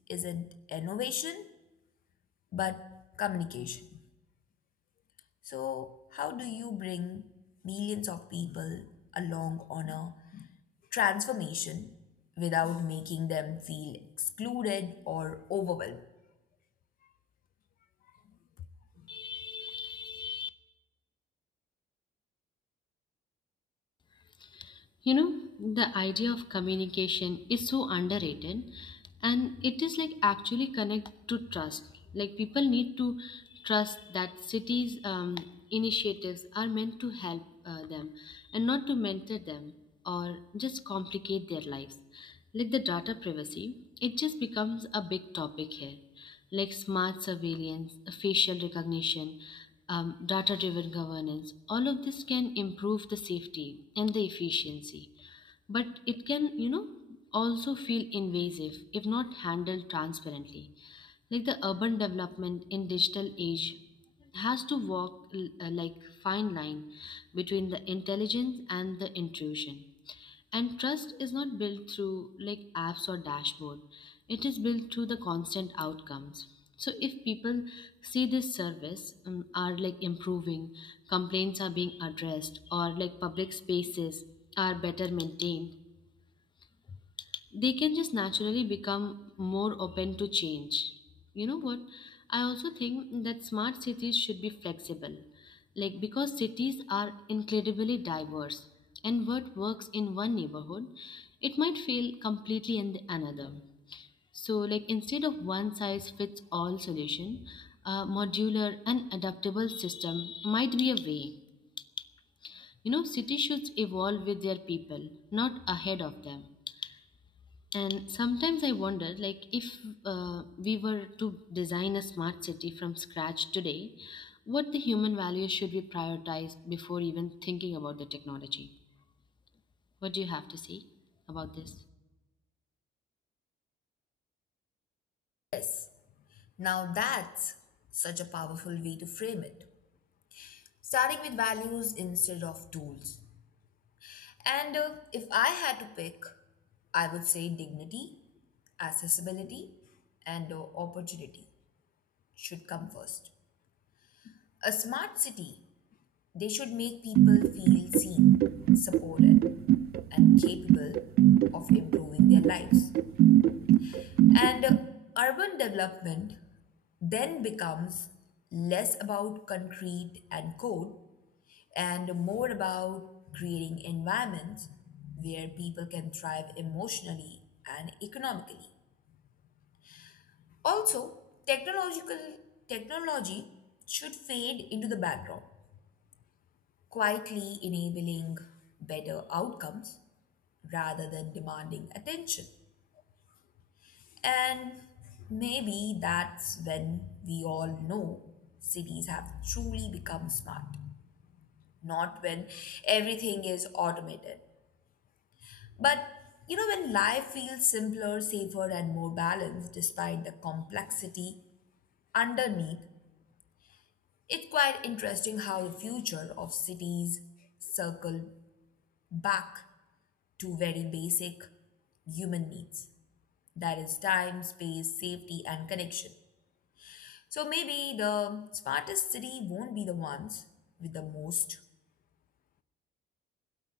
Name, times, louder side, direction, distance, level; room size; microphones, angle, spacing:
voice 1, 0.1-1.5 2.5-2.9 3.2-4.0 5.4-7.3 7.6-10.5 10.9-11.9 12.4-16.0 135.5-135.8 136.6-137.5 137.9-139.5 140.3-143.2 144.0-146.4 146.9-148.2 148.8-149.7 150.3-151.3 152.4-153.2 154.2-155.6 156.3-158.3 158.8-159.4 160.1-161.0 161.5-162.9 163.8-166.4 167.0-168.1 168.5-171.0 171.5-174.7 174.9-177.4 177.6-178.7 179.8-180.2 180.6-181.2 181.5-183.5 183.9-185.5 186.9-188.5 188.8-190.0 190.6-192.5 193.8-198.2 198.7-201.0 201.8-204.4 205.4-206.1 206.5-211.4 212.1-212.9 214.3-217.2 217.7-218.3 219.1-219.6 220.4-221.5 222.1-222.8 223.6-226.1 226.8-230.4 230.8-231.6, left 10 dB, 55° left, 0.7 m, -34 dB
voice 2, 19.1-20.5 24.4-25.3 25.6-31.8 32.1-39.7 40.0-43.7 44.0-56.9 57.3-63.8 64.2-76.5 76.8-84.2 84.5-85.7 87.2-87.3 87.5-91.0 91.3-98.7 99.0-103.6 103.9-104.1 104.3-111.3 112.4-117.0 117.7-128.7 130.0-130.8 131.3-131.8, left 5 dB, 30° left, 0.8 m, -33 dB
sound 1, 157.2-164.8, right 13 dB, 65° right, 0.5 m, -20 dB
16.5 x 8.3 x 9.9 m
cardioid pair, 120°, 17 cm